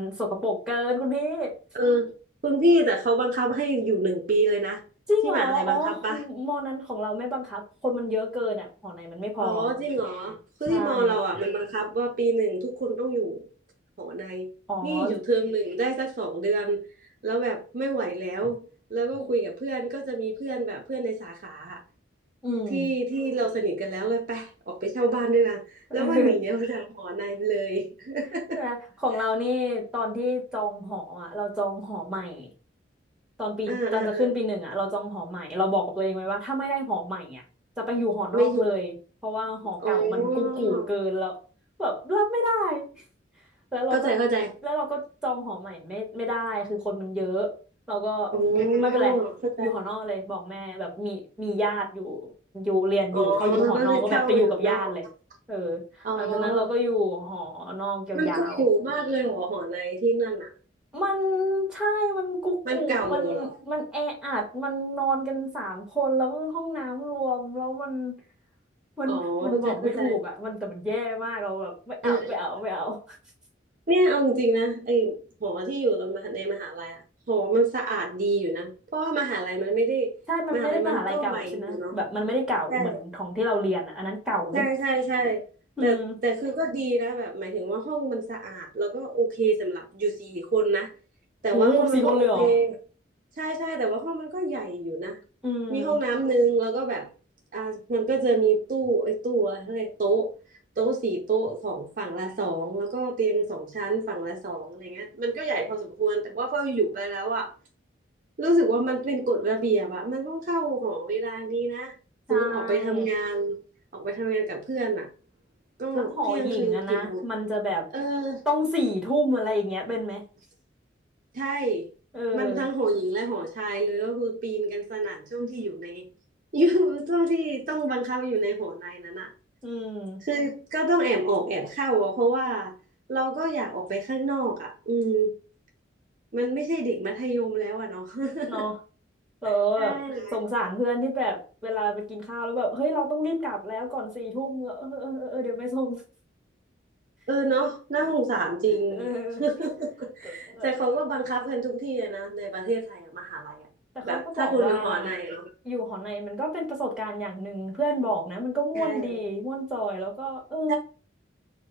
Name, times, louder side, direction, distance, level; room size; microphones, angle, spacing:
voice 1, 0.0-1.5 5.1-9.7 10.7-11.1 14.7-15.2 19.2-19.3 22.4-22.9 25.9-26.4 28.5-32.5 33.4-37.4 37.8-38.9 39.2-41.4 41.8-42.8 43.7-44.1 44.6-47.5 47.9-49.2 49.6-52.2 52.5-55.1 55.5-55.8 56.2-58.6 60.9-68.2 69.0-73.0 80.3-84.7 85.8-86.2 91.5-92.5 95.4-96.0 112.3-113.1 115.9-117.8 118.4-120.2 122.1-122.7 129.6-130.2 138.5-138.7 139.4-146.0 148.0-148.2 148.9-149.4 150.2-150.7 153.9-155.2 155.6-160.8, equal, 5° right, 1.3 m, -28 dB
voice 2, 1.7-2.1 2.4-4.8 5.2-6.2 9.4-13.4 14.0-14.5 14.8-16.9 17.2-18.6 18.9-21.8 22.7-25.6 25.9-28.6 33.7-34.3 38.3-38.7 39.8-40.9 43.9-44.5 48.3-49.3 49.6-49.7 53.1-54.9 56.0-56.7 58.1-60.5 62.7-63.5 69.1-70.1 72.0-72.3 73.9-77.0 77.3-80.1 80.5-82.0 82.7-83.0 84.5-85.4 85.8-90.9 91.4-92.7 93.4-95.2 95.7-97.1 97.5-100.3 100.8-107.5 108.4-111.9 112.3-113.6 113.9-115.1 115.8-117.2 117.9-118.4 121.3-121.9 122.3-126.1 126.5-129.3 130.2-132.7 133.1-135.3 136.3-138.7 139.8-140.4 147.3-149.1 149.4-153.7 154.0-155.5 158.8-159.2 160.7-160.8, right 2 dB, 45° right, 0.6 m, -26 dB
4.5 x 2.1 x 4.5 m
head